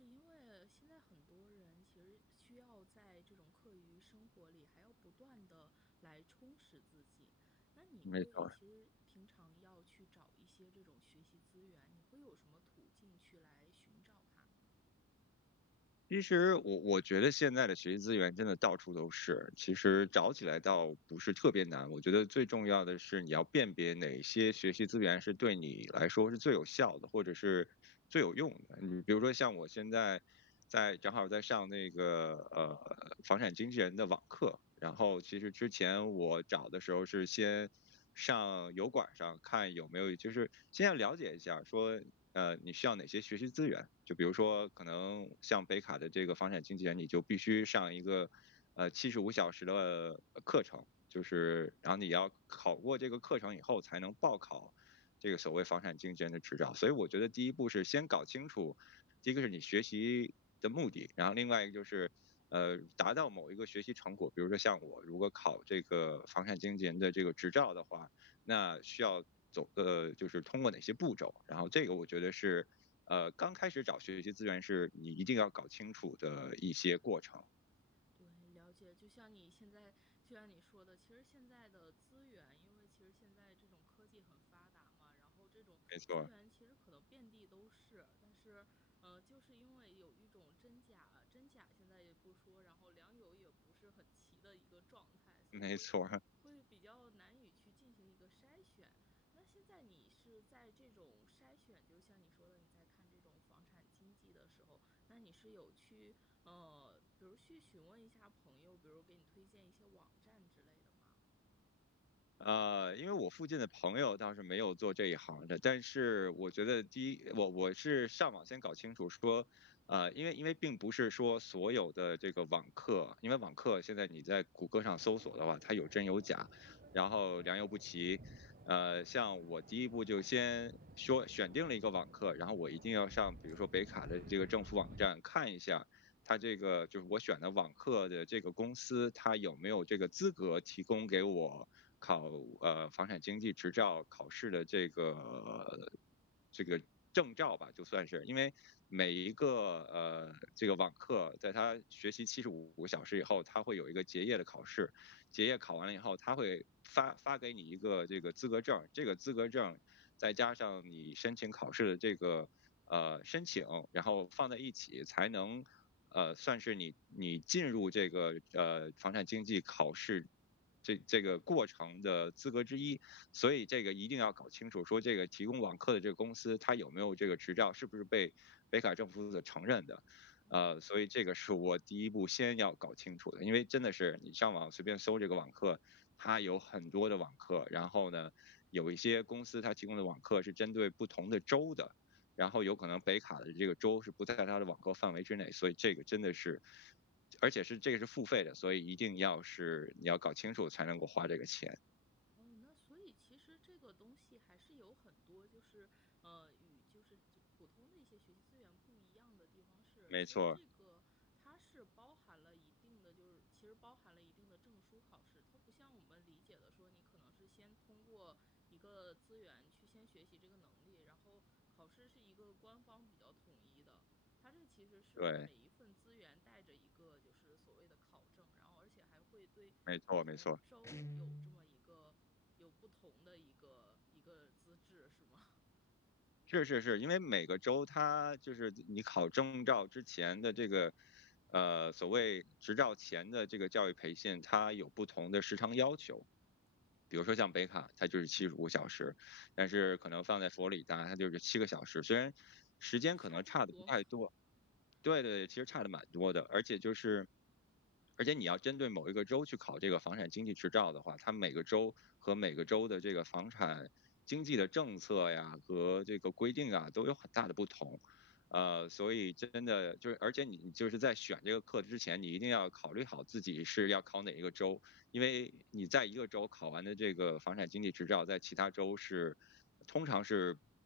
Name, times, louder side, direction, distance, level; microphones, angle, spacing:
voice 1, 0.0-14.6 78.1-95.9 96.4-111.2 202.4-224.0 224.4-229.7 230.1-232.2 232.6-235.6 252.9-254.0 254.9-255.1, equal, ahead, 5.9 m, -67 dB
voice 2, 8.1-8.5 16.1-30.2 30.7-37.7 38.2-42.0 42.3-50.2 50.5-50.8 51.1-54.7 55.2-60.3 60.6-62.1 62.5-69.2 69.5-72.6 73.1-77.4 85.9-86.3 95.5-96.2 112.4-130.7 131.0-135.8 136.3-141.6 142.0-145.9 146.5-146.8 147.1-162.5 162.9-165.8 166.1-170.3 170.8-191.9 192.4-196.9 197.4-201.8 210.1-210.6 225.2-225.5 229.9-230.6 236.5-246.2 247.1-254.3 255.0-257.3 258.2-261.9 262.2-263.9 264.3-279.6 279.9-280.6, left 6 dB, 55° left, 0.5 m, -37 dB
sound 1, 124.9-135.1, right 1 dB, 45° right, 2.1 m, -56 dB
Guitar, 230.8-231.6, equal, 15° left, 2.3 m, -49 dB
head